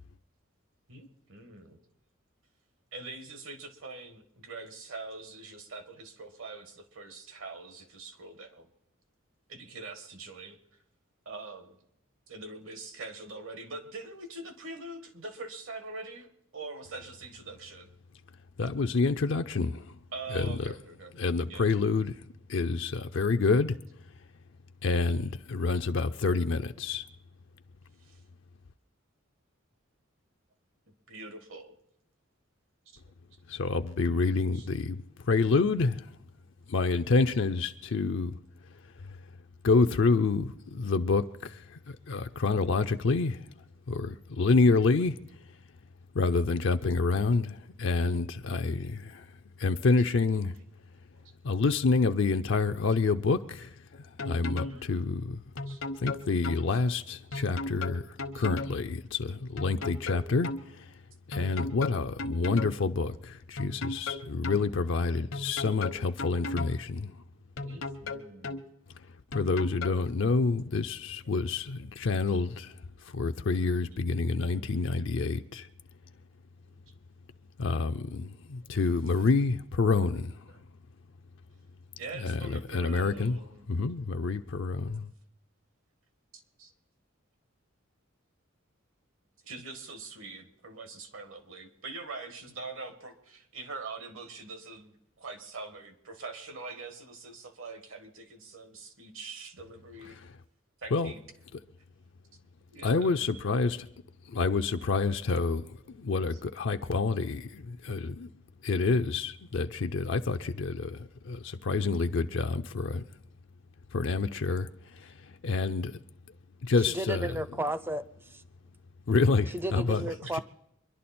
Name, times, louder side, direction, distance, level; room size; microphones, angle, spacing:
voice 1, 0.9-1.8 2.9-8.7 9.5-10.6 11.2-11.8 12.3-16.3 16.5-17.9 20.1-21.2 21.5-21.7 28.0-28.2 31.1-31.7 32.9-33.0 34.5-34.7 51.1-51.2 54.5-55.3 55.7-55.8 56.7-56.8 57.3-57.4 58.3-58.5 67.6-68.6 74.7-74.8 76.7-76.8 79.2-79.3 80.5-80.6 82.0-83.7 86.3-86.7 89.4-100.1 100.8-101.2 102.7-103.2 106.3-106.4 120.1-120.4, right 3 dB, 75° right, 1.7 m, -44 dB
voice 2, 18.6-20.0 20.3-20.7 21.2-22.2 22.5-23.8 24.8-27.0 33.5-36.1 36.7-38.4 39.6-41.8 42.1-43.4 43.9-45.2 46.1-49.3 49.6-50.6 51.4-53.7 54.2-55.4 56.0-60.9 61.3-67.1 69.3-72.7 73.1-75.7 77.6-80.3 82.2-83.4 83.7-85.1 100.2-100.3 100.9-101.1 102.8-103.9 104.3-108.3 108.6-113.1 113.9-116.0 116.6-117.3 119.1-120.1, left 4 dB, 65° left, 0.5 m, -28 dB
sound 1, 53.9-54.8 55.6-56.6 57.3-58.8 59.6-60.6 61.3-62.8 63.6-64.6 65.3-66.8 67.6-68.6 69.3-70.0, left 3 dB, 80° left, 1.1 m, -35 dB
voice 3, 116.9-118.4 119.5-120.4, right 1 dB, 10° right, 0.5 m, -33 dB
24.5 x 11.0 x 4.3 m
head